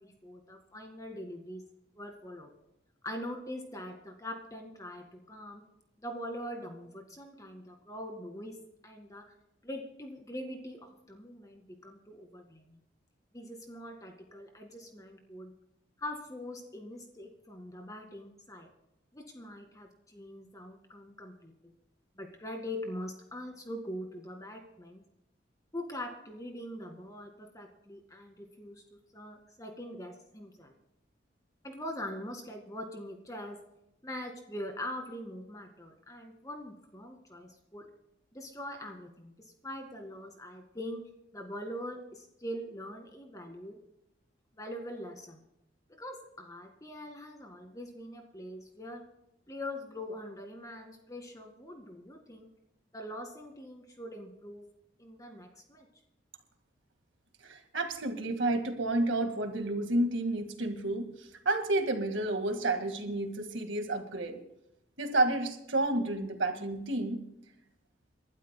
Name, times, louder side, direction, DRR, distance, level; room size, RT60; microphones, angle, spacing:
voice 1, 0.0-1.6 2.0-2.5 3.0-5.6 6.0-8.6 8.8-9.2 9.6-12.8 13.3-15.5 16.0-18.7 19.1-21.7 22.2-25.0 25.7-28.8 29.1-30.7 31.6-33.6 34.0-37.9 38.3-39.3 39.6-41.0 41.3-43.8 44.5-45.4 46.0-49.0 49.5-52.5 52.9-54.6 55.0-55.9, left 1 dB, 20° left, 3 dB, 2.0 m, -43 dB
voice 2, 57.4-64.4 65.0-67.2, right 2 dB, 90° right, 6 dB, 1.8 m, -30 dB
28.5 x 12.5 x 2.2 m, 0.84 s
head